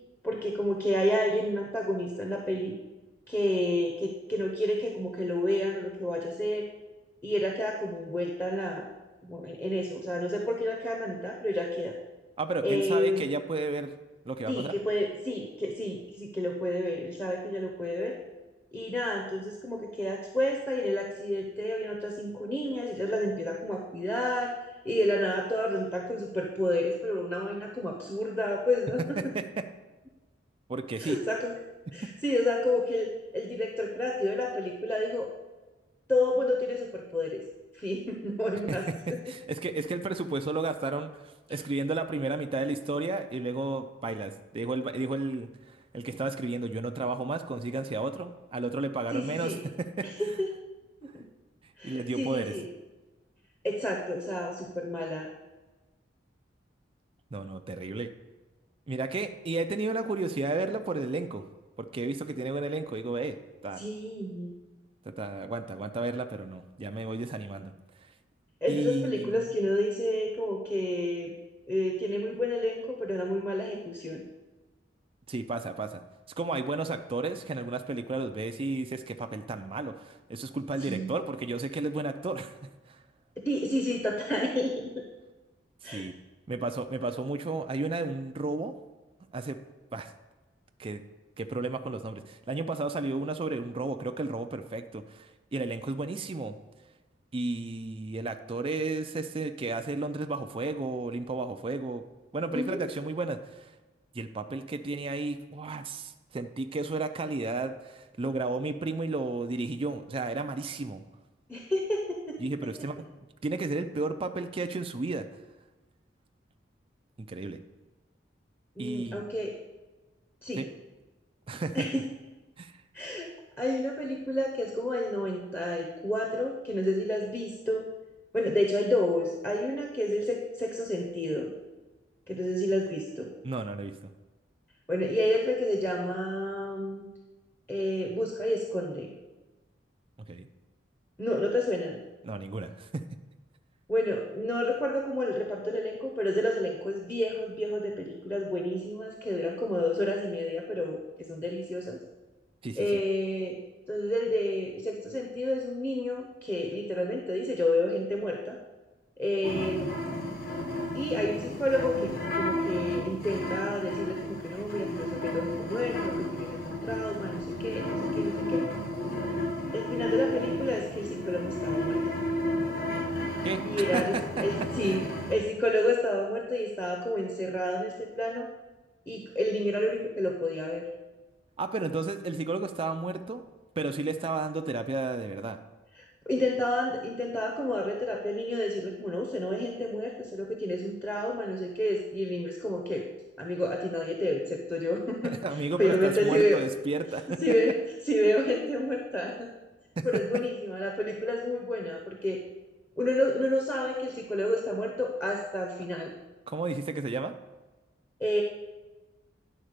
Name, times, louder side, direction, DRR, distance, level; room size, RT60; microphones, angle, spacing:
voice 1, 0.2-2.7 3.3-6.6 7.2-8.8 9.2-11.9 12.6-13.3 14.5-18.1 18.7-24.5 24.8-29.0 31.0-31.5 31.9-33.1 33.3-35.3 36.1-37.4 37.7-38.8 49.1-49.6 50.0-50.5 51.1-51.2 51.8-52.6 53.6-55.3 63.8-64.5 68.6-71.3 71.7-74.2 80.8-81.1 83.4-84.7 85.8-86.0 102.5-102.8 111.5-112.0 118.8-119.5 120.4-120.6 121.7-121.9 122.9-123.3 123.6-127.8 128.3-131.5 132.3-133.3 134.9-137.1 137.7-139.1 141.2-142.0 143.9-151.0 151.3-152.0 152.8-153.6 153.9-158.6 159.2-159.9 160.9-168.6 169.7-172.0 173.6-174.1 174.4-175.0 175.3-178.5 179.1-180.8 186.0-193.0 193.4-195.3 195.8-196.6 197.4-197.7 198.0-199.5 200.0-202.4 203.0-206.1 208.2-208.4, left 1 dB, 10° left, 0 dB, 0.8 m, -30 dB
voice 2, 12.4-13.9 14.2-14.7 29.2-29.6 30.7-31.2 32.0-32.1 38.7-38.8 39.3-50.4 51.8-52.5 57.3-58.1 58.9-61.4 61.8-63.4 63.6-63.8 65.1-67.7 68.0-68.1 68.7-69.5 75.3-76.0 76.4-82.6 82.9-83.0 85.8-86.1 86.5-88.7 89.3-89.6 89.9-90.1 90.8-91.0 91.4-96.6 97.3-102.0 102.3-103.7 104.1-111.0 112.4-113.1 113.4-115.3 117.2-117.6 118.8-119.2 120.6-120.7 121.5-121.9 122.6-122.7 133.4-134.0 140.3-140.5 142.2-143.0 152.6-152.9 173.4-174.5 174.8-175.0 181.6-183.4 183.8-185.6 195.2-197.4 200.0-200.4 206.5-207.3, right 3 dB, 30° right, 7 dB, 0.4 m, -33 dB
sound 1, 159.4-175.3, left 1 dB, 50° left, 1.4 m, -32 dB
10.0 x 4.3 x 6.5 m, 1.2 s
head